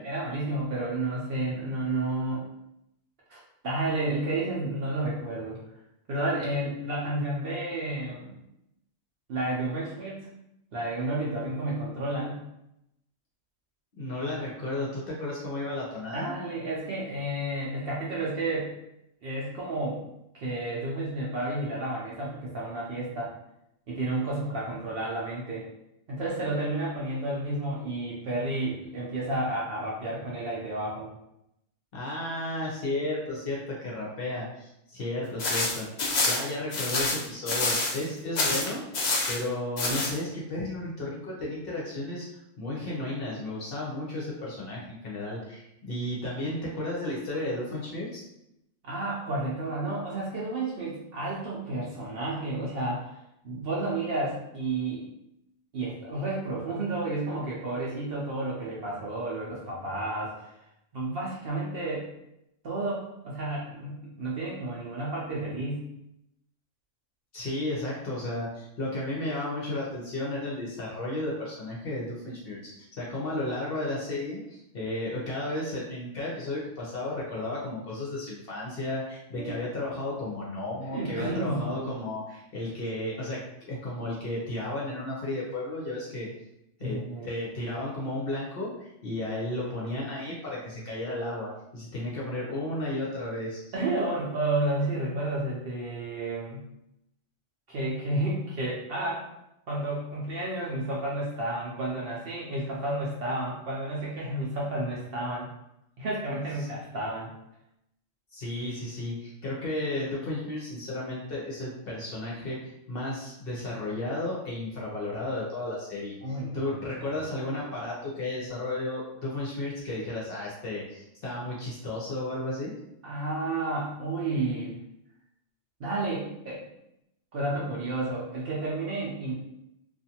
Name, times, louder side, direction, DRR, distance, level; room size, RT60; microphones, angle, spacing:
voice 1, 0.0-2.4 3.3-3.4 3.6-5.6 6.1-8.4 9.3-10.2 10.7-12.4 16.1-18.7 19.2-20.0 20.3-23.3 23.9-25.7 26.1-31.1 38.0-38.1 48.8-53.1 53.4-55.0 55.7-60.5 60.9-62.1 62.6-65.9 79.4-79.5 80.9-81.9 86.8-87.3 93.7-96.6 97.7-99.3 99.7-105.5 106.0-107.3 116.2-116.7 117.1-117.2 123.0-124.8 125.8-126.7 127.3-129.3, right 2 dB, 55° right, -5 dB, 0.7 m, -31 dB
voice 2, 14.0-16.3 31.9-35.9 36.3-39.0 39.3-42.3 42.6-48.2 67.3-86.3 86.8-93.6 106.6-106.7 108.3-122.7, left 1 dB, 55° left, -4 dB, 0.7 m, -33 dB
sound 1, 35.4-38.0 38.3-39.4 39.8-40.1, left 3 dB, 75° left, 0.4 m, -27 dB
2.5 x 2.5 x 2.7 m, 0.82 s
omnidirectional pair, 1.4 m